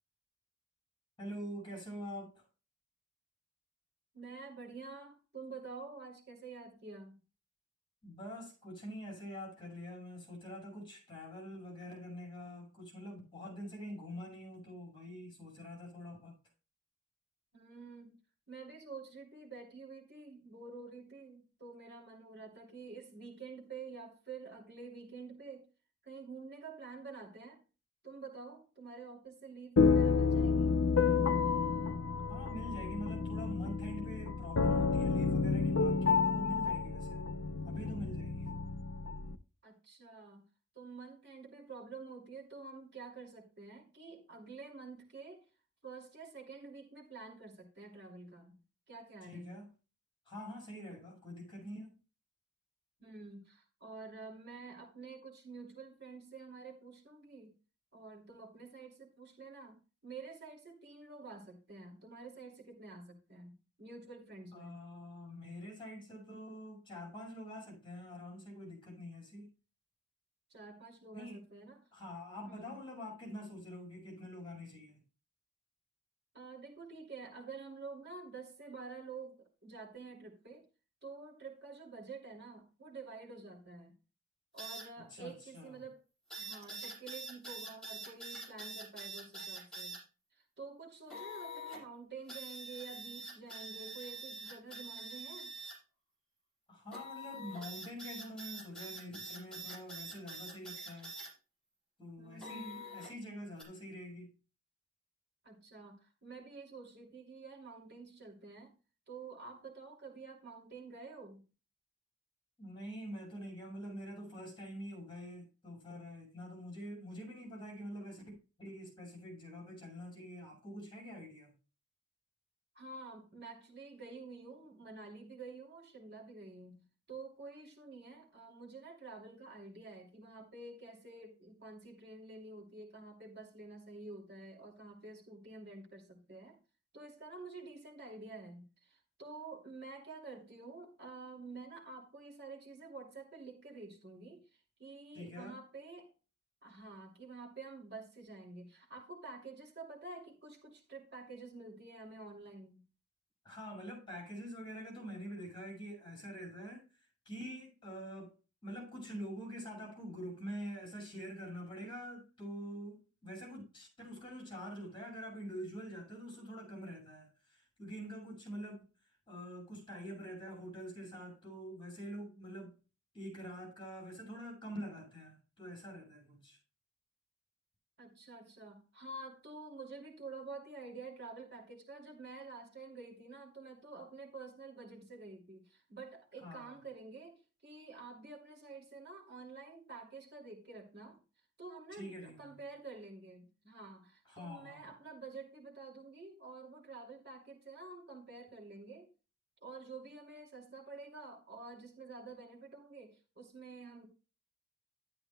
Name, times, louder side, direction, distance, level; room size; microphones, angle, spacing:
voice 1, 1.2-2.5 8.0-16.3 32.3-37.3 37.6-38.6 49.2-49.7 50.3-51.9 64.5-69.5 71.1-71.4 71.9-75.0 85.0-85.7 96.7-101.1 102.0-104.3 112.6-121.5 145.1-145.6 153.4-156.9 157.3-158.4 158.6-168.8 169.3-172.8 173.1-176.6 186.4-186.7 191.9-192.6 194.3-194.9, equal, 25° left, 7.2 m, -46 dB
voice 2, 4.1-7.2 17.5-18.2 18.5-25.7 26.0-27.6 28.0-30.8 39.6-40.4 40.7-45.5 45.8-48.6 48.9-49.5 53.0-57.5 57.9-64.8 70.5-71.8 72.5-72.8 76.3-80.6 81.0-84.0 84.5-86.0 86.3-90.0 90.3-95.5 102.2-103.0 105.4-108.7 109.1-111.4 122.7-136.6 136.9-146.1 146.6-152.8 178.0-191.2 191.6-199.1 199.6-204.1, right 4 dB, 50° right, 2.9 m, -49 dB
sound 1, 29.8-39.4, left 5 dB, 75° left, 0.6 m, -30 dB
sound 2, 84.6-84.8 86.3-90.0 91.1-91.8 92.3-95.8 96.9-101.3 102.4-103.1 103.6-103.7, right 2 dB, 5° left, 6.5 m, -45 dB
12.5 x 12.0 x 2.3 m
head